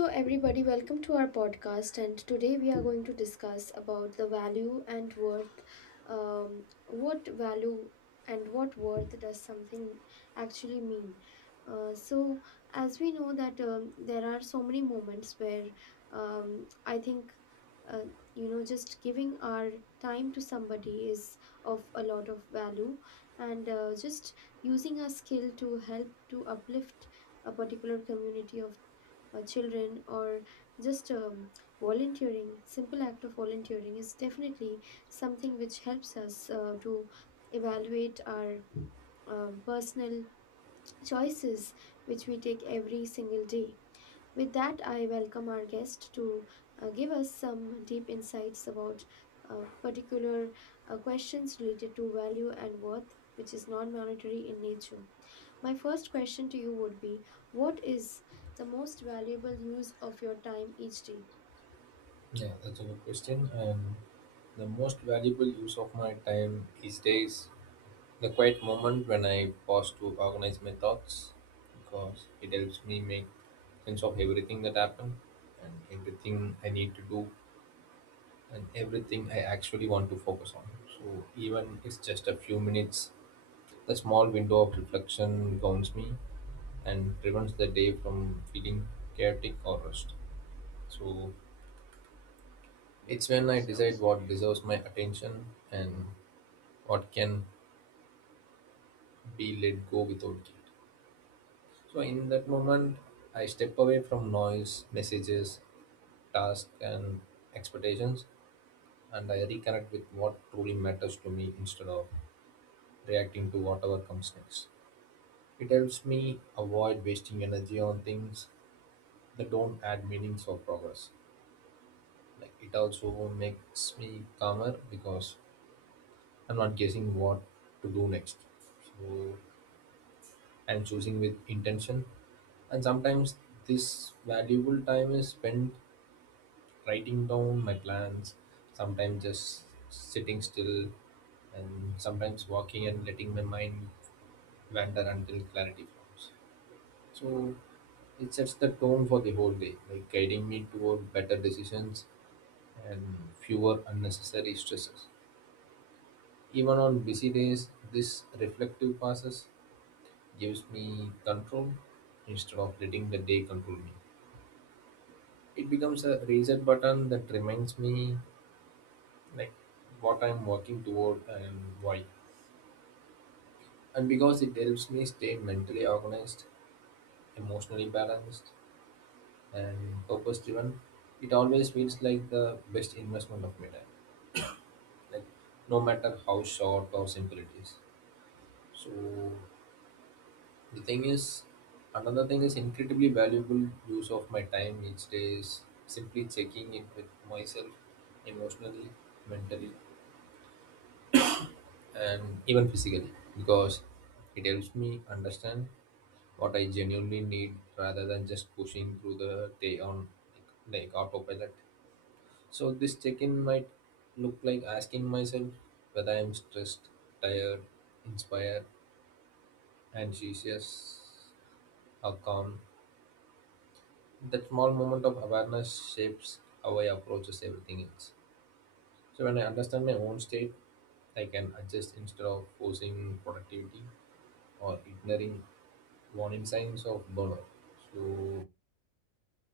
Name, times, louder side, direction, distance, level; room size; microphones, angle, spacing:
voice 1, 0.0-6.6 6.9-7.9 8.3-17.2 17.8-26.9 27.1-28.7 29.3-31.5 31.8-37.2 37.5-38.9 39.3-40.2 41.0-49.2 49.5-53.0 53.5-61.2, left 6 dB, 65° left, 0.5 m, -36 dB
voice 2, 40.7-41.1 44.1-44.4 55.4-55.6 61.3-91.8 92.1-92.2 92.5-96.2 96.6-97.6 97.9-98.0 98.6-98.7 99.0-100.8 101.7-105.8 106.3-108.2 108.9-112.2 113.0-114.7 115.6-118.7 119.3-121.4 121.8-122.0 122.3-125.4 125.8-128.4 128.6-129.6 130.1-136.2 136.6-205.7 206.3-210.0 210.7-211.5 212.3-213.7 214.2-215.6 215.9-216.8 217.2-217.7 218.0-218.7 219.9-221.3 222.0-222.6 224.2-228.1 229.1-230.5 231.2-233.9 234.2-234.3 234.6-235.5 236.1-238.4, right 6 dB, 80° right, 1.0 m, -34 dB
sound 1, 85.4-92.7 93.0-94.4, right 1 dB, 50° right, 0.5 m, -44 dB
2.3 x 2.1 x 2.6 m
omnidirectional pair, 1.4 m